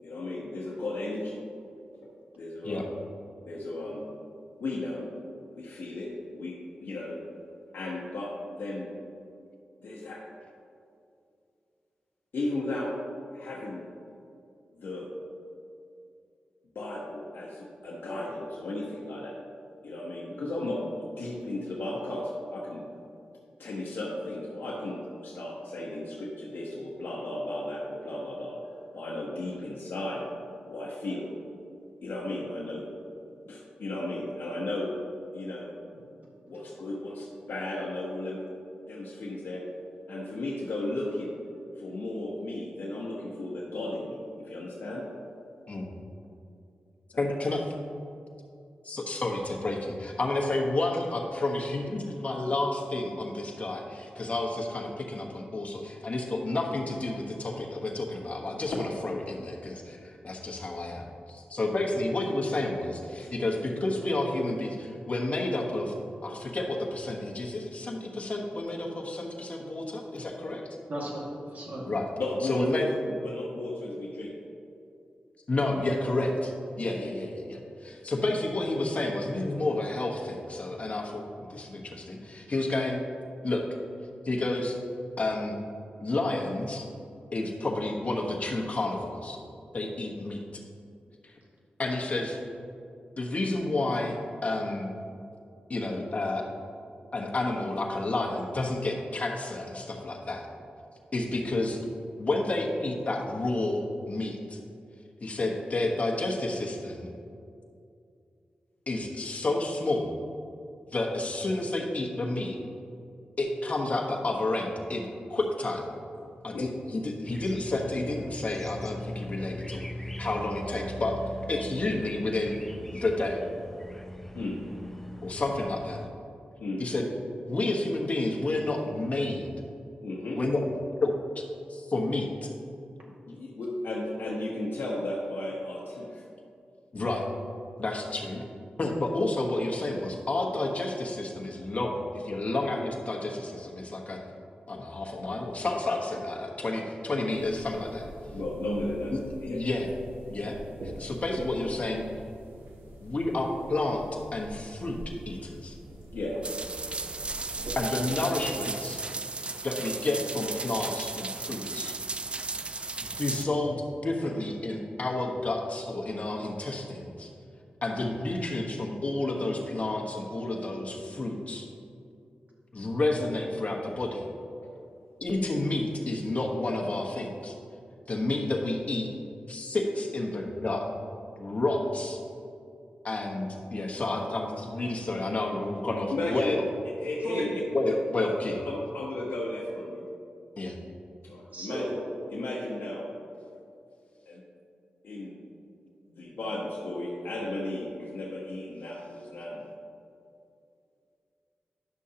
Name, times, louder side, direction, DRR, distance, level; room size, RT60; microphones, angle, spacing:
voice 1, 0.0-1.4 2.4-2.8 3.5-4.0 4.6-5.1 5.5-7.2 7.7-8.9 9.8-10.2 12.3-12.9 13.3-13.8 14.7-15.1 16.7-19.3 19.8-20.8 21.2-22.8 23.6-28.6 28.9-30.2 30.7-31.3 32.0-32.8 33.4-34.9 35.3-35.7 36.5-38.4 38.8-39.6 40.1-41.3 41.8-45.0 47.1-47.3 58.7-58.8 63.2-63.3 72.2-72.9 73.2-74.3 116.5-116.6 124.3-124.6 126.6-126.8 130.0-130.4 133.3-136.2 148.3-149.1 149.4-149.6 156.1-156.4 174.6-174.7 186.1-186.5 186.8-187.5 188.2-190.1 191.2-191.8 192.3-193.1 194.3-194.4 195.0-195.3 196.1-199.6, left 2 dB, 80° left, -5 dB, 1.0 m, -35 dB
voice 2, 47.2-47.6 48.8-65.9 66.2-70.6 71.9-72.1 72.4-72.9 75.5-83.0 83.4-83.6 84.2-84.8 85.2-85.6 86.0-86.9 87.3-89.4 89.7-90.6 91.2-91.3 91.8-92.4 93.1-94.2 94.4-94.9 95.7-96.4 97.1-100.5 101.1-101.8 102.2-104.6 105.2-107.1 108.9-110.1 110.9-112.6 113.4-115.9 116.4-119.9 120.2-121.2 121.5-122.6 122.9-123.4 125.2-126.0 126.8-127.1 127.4-129.5 130.4-130.7 131.0-132.5 136.9-137.3 137.8-138.4 138.8-144.2 144.7-148.0 149.1-149.2 149.5-149.9 150.3-150.6 150.8-152.0 153.0-154.0 154.3-155.8 157.7-159.0 159.6-161.9 163.0-167.3 167.8-171.7 172.7-174.3 175.2-177.5 178.1-179.1 179.5-180.8 181.4-182.2 183.0-186.6 187.7-188.6 190.6-190.8, left 2 dB, 45° left, 0 dB, 1.2 m, -30 dB
voice 3, 70.9-71.8 148.6-148.8 187.2-187.5 191.5-192.3, right 1 dB, 55° right, -4 dB, 1.9 m, -35 dB
sound 1, 117.2-126.1, equal, 10° left, 0.6 m, -40 dB
sound 2, 147.3-158.2, right 1 dB, 85° right, 0.9 m, -45 dB
sound 3, 156.4-163.4, right 3 dB, 35° right, 0.3 m, -35 dB
10.5 x 6.3 x 2.9 m, 2.5 s
cardioid pair, 75°, 3 cm